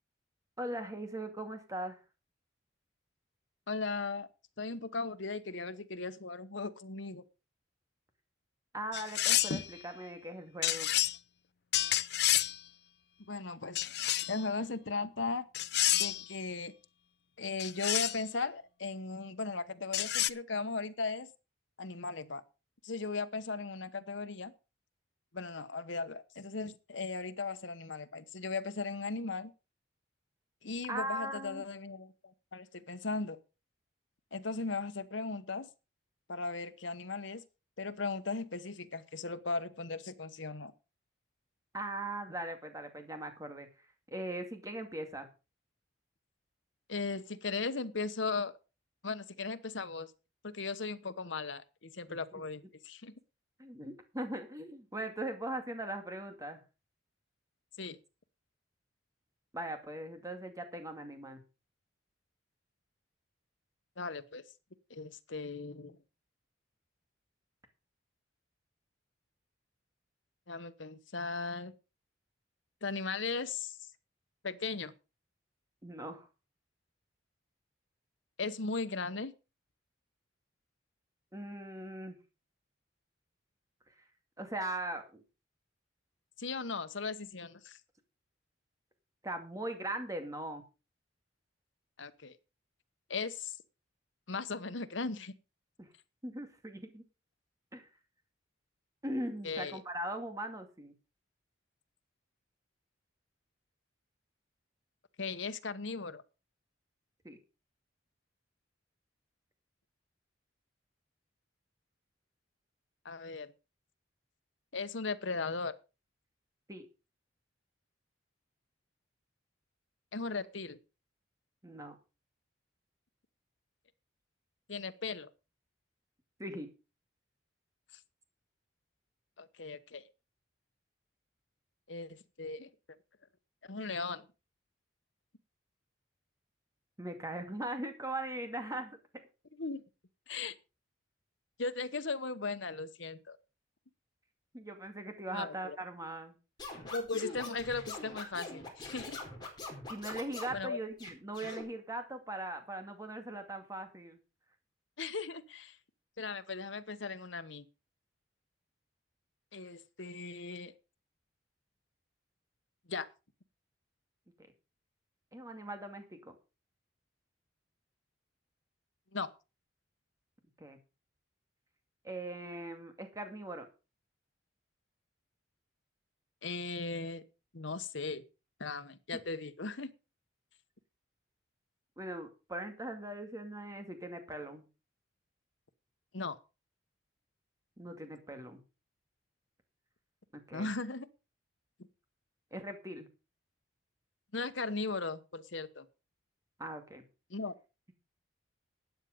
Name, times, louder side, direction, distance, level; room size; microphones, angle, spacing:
voice 1, 0.6-2.0 8.7-10.9 30.9-31.6 41.7-43.7 44.1-45.3 52.1-52.4 53.6-56.6 59.5-61.4 75.8-76.3 81.3-82.1 84.4-85.2 89.2-90.6 95.8-95.9 96.2-97.0 97.7-97.9 99.0-100.9 107.2-107.4 116.7-116.9 121.6-121.9 126.4-126.7 137.0-139.0 144.5-146.3 149.9-154.2 165.3-166.3 170.6-170.8 172.0-173.7 182.0-184.7 187.8-188.6 190.3-190.7 192.5-193.1 196.6-197.0, right 1 dB, 20° right, 2.2 m, -40 dB
voice 2, 3.7-4.3 4.6-7.2 13.3-13.8 14.3-15.5 15.9-16.7 17.4-21.3 21.8-22.4 22.8-24.5 25.3-29.5 30.6-32.1 32.5-33.4 34.3-35.7 36.3-37.4 37.8-40.7 46.9-48.5 49.0-50.1 50.4-53.1 57.8-58.0 64.0-64.4 64.9-66.0 70.5-71.7 72.8-73.8 74.4-74.9 78.4-79.3 86.4-87.8 92.0-92.4 93.1-93.5 94.3-95.3 99.4-99.8 105.2-106.2 113.0-113.5 114.7-115.8 120.1-120.8 124.7-125.3 129.4-130.0 131.9-132.7 133.7-134.3 139.5-139.8 140.3-140.5 141.6-143.4 145.3-145.8 146.8-149.2 150.5-150.8 155.0-155.8 156.2-157.6 159.5-160.7 162.9-163.1 169.1-169.3 176.4-177.2 177.5-178.3 178.6-179.9 186.1-186.4 190.5-191.1 194.3-195.9 197.3-197.6, left 4 dB, 80° left, 1.1 m, -37 dB
sound 1, 8.9-9.7 10.6-11.2 11.7-12.6 13.8-14.4 15.5-16.2 17.6-18.2 19.9-20.3, left 13 dB, 60° left, 0.6 m, -29 dB
Scratching (performance technique), 146.6-150.6 151.0-151.6, left 3 dB, 25° left, 4.8 m, -43 dB
13.0 x 9.2 x 5.2 m
head